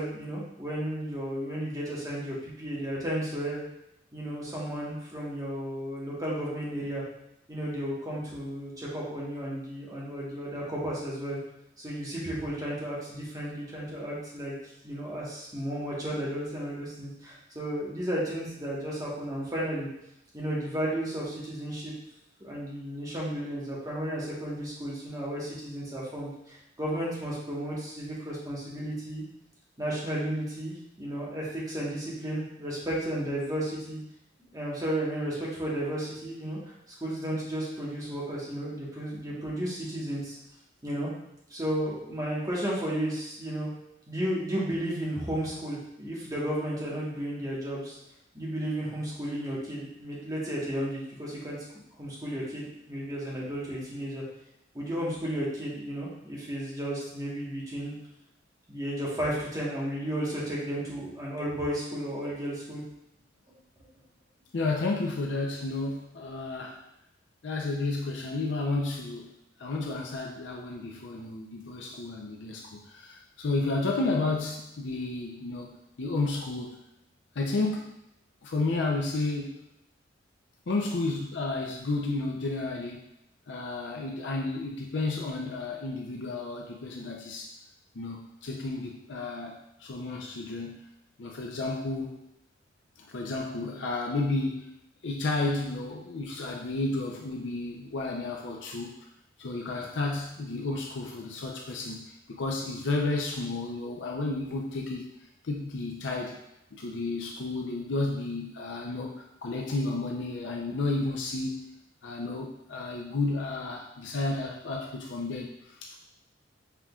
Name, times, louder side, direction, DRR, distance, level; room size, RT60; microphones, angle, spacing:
voice 1, 0.0-3.6 4.1-7.0 7.5-11.4 11.8-14.5 14.8-19.9 20.3-21.9 22.4-29.2 29.8-34.0 34.4-36.6 37.0-40.3 40.8-41.1 41.5-43.7 44.1-48.0 48.3-51.6 52.0-54.2 54.7-58.0 58.7-62.8, right 1 dB, 20° right, -5 dB, 1.2 m, -33 dB
voice 2, 64.5-66.8 67.4-69.3 69.6-76.8 77.3-77.9 78.4-79.6 80.7-83.1 83.5-87.5 87.9-90.8 91.2-92.1 93.0-94.7 95.0-98.9 99.4-105.1 105.4-106.4 106.7-111.6 112.0-116.0, left 2 dB, 70° left, 0 dB, 0.6 m, -32 dB
5.8 x 3.7 x 2.3 m, 0.83 s
head